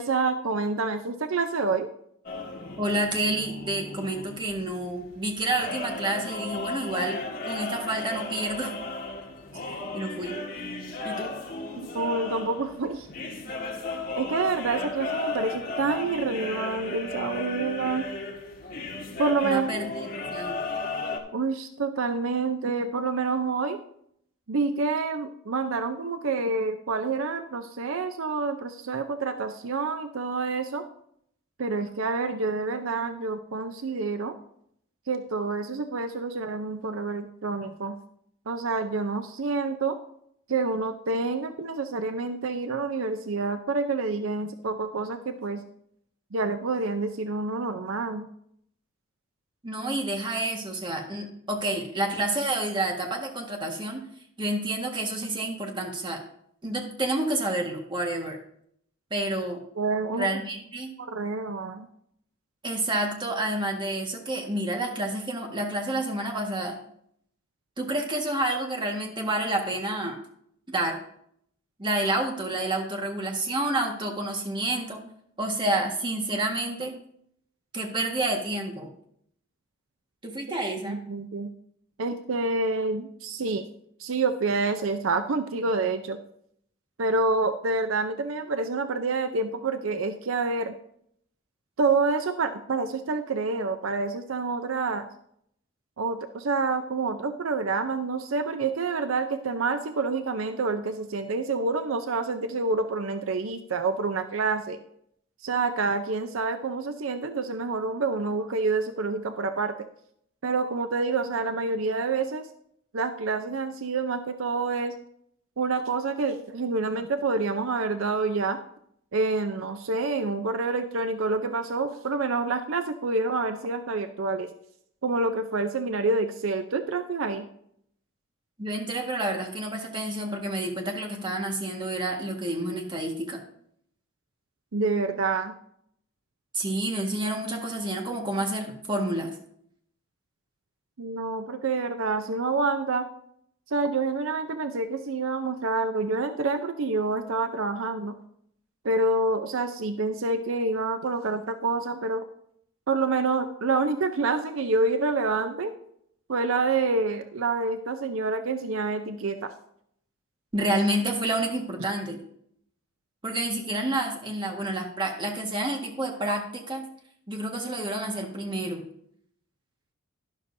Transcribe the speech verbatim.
Isa, coméntame, ¿fuiste a clase hoy? Hola Kelly, te comento que no vi que era la última clase y dije, bueno, igual con esta falta no pierdo y no fui. ¿Y tú? No, tampoco fui. Es que de verdad esa clase me parece tan irrelevante, ¿sabes? Por lo Una menos, pérdida. uy, totalmente, por lo menos hoy vi que mandaron como que cuáles eran el proceso, el proceso de contratación y todo eso. Pero es que, a ver, yo de verdad, yo considero que todo eso se puede solucionar en un correo electrónico. O sea, yo no siento que uno tenga que necesariamente ir a la universidad para que le digan ese poco de cosas que pues ya le podrían decir a uno normal. No, y deja eso, o sea, mm, ok, la clase de hoy, de la etapa de contratación, yo entiendo que eso sí sea importante, o sea, no- tenemos que saberlo, whatever, pero Luego, realmente, correo. exacto, además de eso, que mira las clases que no, la clase de la semana pasada, ¿tú crees que eso es algo que realmente vale la pena dar? La del auto, la de la autorregulación, autoconocimiento, o sea, sinceramente, qué pérdida de tiempo. ¿Tú fuiste a esa? Este, sí, sí, yo fui a ese, yo estaba contigo de hecho. Pero de verdad a mí también me parece una pérdida de tiempo porque es que, a ver, todo eso, para, para eso está el Creo, para eso están otras, ot- o sea, como otros programas, no sé, porque es que de verdad el que esté mal psicológicamente o el que se siente inseguro no se va a sentir seguro por una entrevista o por una clase. O sea, cada quien sabe cómo se siente, entonces mejor hombre, uno busca ayuda psicológica por aparte. Pero como te digo, o sea, la mayoría de veces las clases han sido más que todo es una cosa que genuinamente podríamos haber dado ya, eh, no sé, en un correo electrónico. Lo que pasó, por lo menos las clases pudieron haber sido hasta virtuales, como lo que fue el seminario de Excel. ¿Tú entraste ahí? Yo entré, pero la verdad es que no presté atención porque me di cuenta que lo que estaban haciendo era lo que dimos en estadística. De verdad. Sí, me enseñaron muchas cosas, enseñaron como cómo hacer fórmulas. No, porque de verdad, si no aguanta. O sea, yo genuinamente pensé que sí iba a mostrar algo. Yo entré porque yo estaba trabajando. Pero, o sea, sí pensé que iban a colocar otra cosa, pero por lo menos la única clase que yo vi relevante fue la de la de esta señora que enseñaba etiqueta. Realmente fue la única importante. Porque ni siquiera en las, en la, bueno, las, pra- las que enseñan el tipo de prácticas, yo creo que eso lo debieron hacer primero.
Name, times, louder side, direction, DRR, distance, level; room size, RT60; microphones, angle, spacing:
voice 1, 0.0-1.9 11.9-13.1 14.2-18.1 19.2-19.7 21.3-23.8 24.5-30.8 31.6-34.3 35.1-38.0 38.5-40.0 40.5-45.6 46.3-48.3 59.8-60.3 61.0-61.9 80.8-81.5 82.0-83.7 84.0-86.2 87.0-90.8 91.8-95.1 96.0-104.8 105.4-109.7 110.4-112.5 112.9-114.9 115.6-118.6 119.1-124.5 125.0-127.5 134.7-135.6 141.0-143.1 143.7-148.2 148.8-152.2 152.9-155.7 156.3-159.5, right 3 dB, 70° right, 8 dB, 0.6 m, -27 dB
sound 1, 2.2-21.2, left 2 dB, 45° left, 1.7 m, -35 dB
voice 2, 2.8-7.2 7.5-8.7 9.6-10.3 11.0-11.3 19.4-19.9 20.3-20.6 49.6-54.0 54.4-56.2 56.6-58.4 59.1-59.6 60.2-60.9 62.6-66.8 67.8-70.2 70.7-71.0 71.8-75.0 75.4-76.9 77.7-78.9 80.2-81.0 128.6-133.4 136.5-139.3 160.5-162.2 163.2-166.8 167.3-168.8, right 1 dB, 20° right, 2 dB, 1.6 m, -29 dB
12.0 x 11.0 x 2.7 m, 0.69 s
head